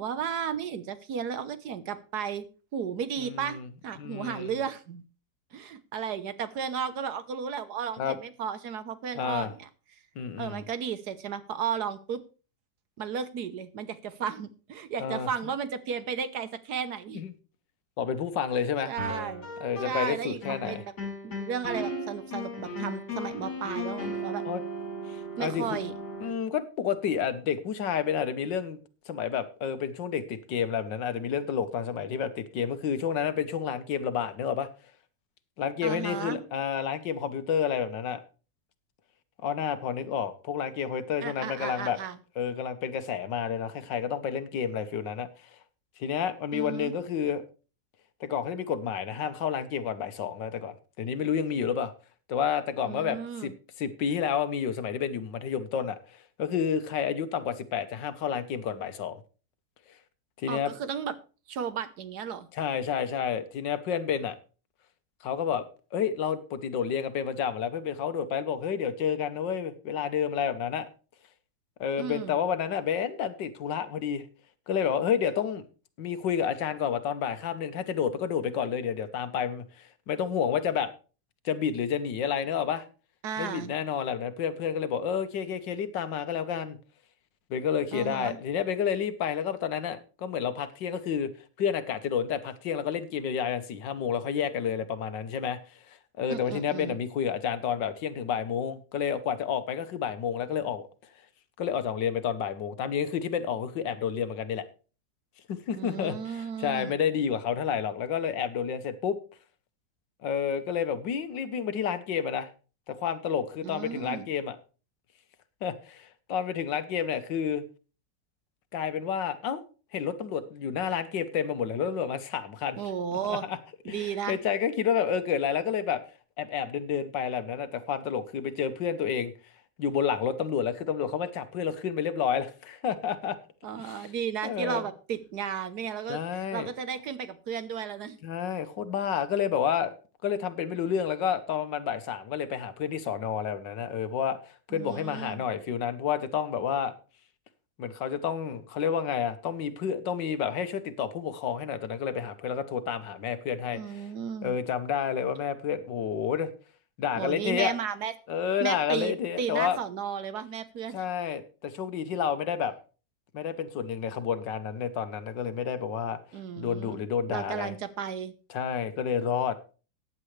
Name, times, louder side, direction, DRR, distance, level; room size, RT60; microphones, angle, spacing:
voice 1, 0.0-2.5 2.7-5.0 5.5-9.7 10.4-12.2 13.0-17.2 18.8-19.5 19.8-20.9 21.2-24.4 25.4-25.9 35.8-36.4 41.2-42.2 46.5-46.9 52.8-53.5 60.5-61.2 61.5-62.5 72.0-72.4 83.2-83.7 87.9-88.4 96.3-97.0 105.8-107.0 113.6-114.3 122.8-123.4 123.8-124.4 133.6-138.2 144.7-145.4 153.7-154.6 157.1-158.1 158.6-161.0 166.3-167.0 167.3-168.3, right 7 dB, 65° right, 13 dB, 1.4 m, -34 dB
voice 2, 3.2-3.7 4.0-4.5 8.0-8.2 9.2-9.5 10.2-10.6 15.0-15.3 17.1-17.3 18.0-18.9 19.6-20.8 24.4-24.6 25.1-25.8 26.2-28.8 29.1-34.7 35.6-38.2 39.4-42.0 42.4-45.3 46.0-47.4 48.2-51.9 52.3-53.5 53.8-59.2 60.4-60.7 62.5-64.4 65.2-65.6 65.9-70.9 71.8-74.2 74.7-75.6 76.0-80.9 81.5-82.8 83.4-86.8 87.5-91.3 91.6-95.6 95.9-100.8 101.6-104.6 105.5-109.2 110.2-112.5 112.9-114.6 115.6-117.6 118.7-119.6 119.9-122.8 123.3-123.6 123.9-126.0 126.4-129.3 129.8-133.4 133.8-134.1 134.4-134.9 136.1-136.7 138.2-139.9 140.2-146.9 147.8-154.1 154.4-156.5 157.0-157.7 158.3-159.8 160.9-162.7 163.3-166.2 166.6-167.7 168.5-169.6, left 8 dB, 85° left, 12 dB, 1.7 m, -30 dB
sound 1, 19.0-20.1 20.4-26.3, equal, 65° left, 3.8 m, -36 dB
15.0 x 9.8 x 3.2 m, 0.35 s
omnidirectional pair, 1.9 m